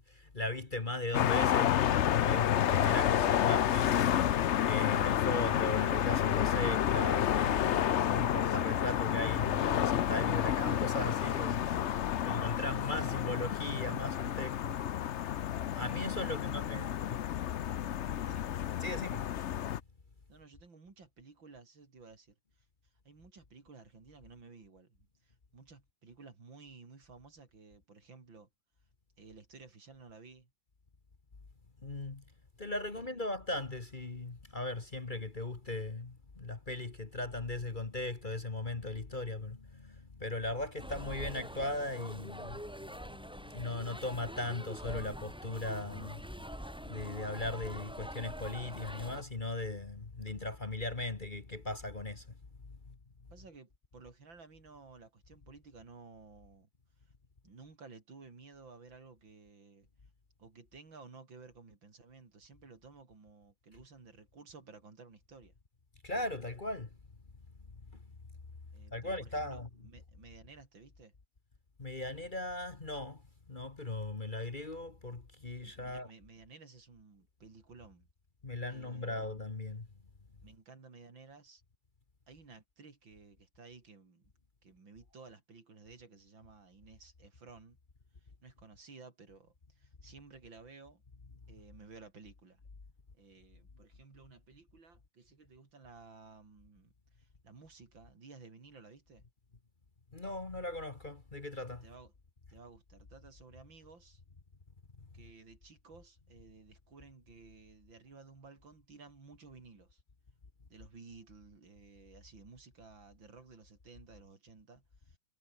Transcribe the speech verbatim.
La viste más de dos veces. Más usted. A mí eso es lo que más me... Sigue, sigue. No, no, yo tengo muchas películas, eso te iba a decir. Hay muchas películas argentinas que no me vi igual. Muchas películas muy muy famosas que, por ejemplo, eh, La Historia Oficial no la vi. Mm, te la recomiendo bastante, si... A ver, siempre que te guste las pelis que tratan de ese contexto, de ese momento de la historia, pero, pero la verdad es que está muy bien actuada y... No, no toma tanto solo la postura de, de hablar de cuestiones políticas ni más, sino de, de intrafamiliarmente, qué, qué pasa con eso. Pasa que por lo general a mí no, la cuestión política no, nunca le tuve miedo a ver algo que o que tenga o no que ver con mi pensamiento. Siempre lo tomo como que lo usan de recurso para contar una historia. Claro, tal cual. Eh, tal cual, está. Ejemplo, me, Medianeras, ¿te viste? Medianeras, no. No, pero me la agrego porque ya... Me, Medianeras es un peliculón. Me la han eh, nombrado también. Me encanta Medianeras. Hay una actriz que, que está ahí que, que me vi todas las películas de ella, que se llama Inés Efron. No es conocida, pero siempre que la veo, eh, me veo la película. Eh, por ejemplo, una película que sé que te gusta la, la música, Días de vinilo, ¿la viste? No, no la conozco. ¿De qué trata? Te va, te va a gustar. Trata sobre amigos que de chicos eh, descubren que de arriba de un balcón tiran muchos vinilos. De los Beatles, eh, así de música de rock de los setenta, de los ochenta.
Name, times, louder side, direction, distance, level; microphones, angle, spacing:
voice 1, 0.0-11.7 12.2-14.8 15.5-17.3 18.8-19.3 31.8-32.2 32.6-42.6 43.0-46.5 46.9-52.4 52.6-52.9 66.0-66.9 67.9-68.0 68.9-69.9 71.8-73.2 73.5-76.1 78.4-79.9 91.2-91.3 100.1-101.9, left 2 dB, 25° left, 1.6 m, -38 dB
sound 1, 1.1-19.8, left 10 dB, 70° left, 0.6 m, -30 dB
voice 2, 16.2-17.2 18.3-18.5 20.3-22.7 23.0-28.5 29.2-30.5 32.9-33.3 53.3-56.7 57.4-59.9 60.4-65.5 68.7-71.1 75.6-78.1 78.7-79.3 80.4-81.6 82.3-84.3 84.6-87.8 88.4-91.0 91.5-92.6 93.1-99.2 101.8-102.1 102.5-104.2 105.1-110.0 110.7-115.2, right 4 dB, 80° right, 4.6 m, -55 dB
sound 2, 40.8-49.2, equal, 5° right, 1.7 m, -45 dB
omnidirectional pair, 2.1 m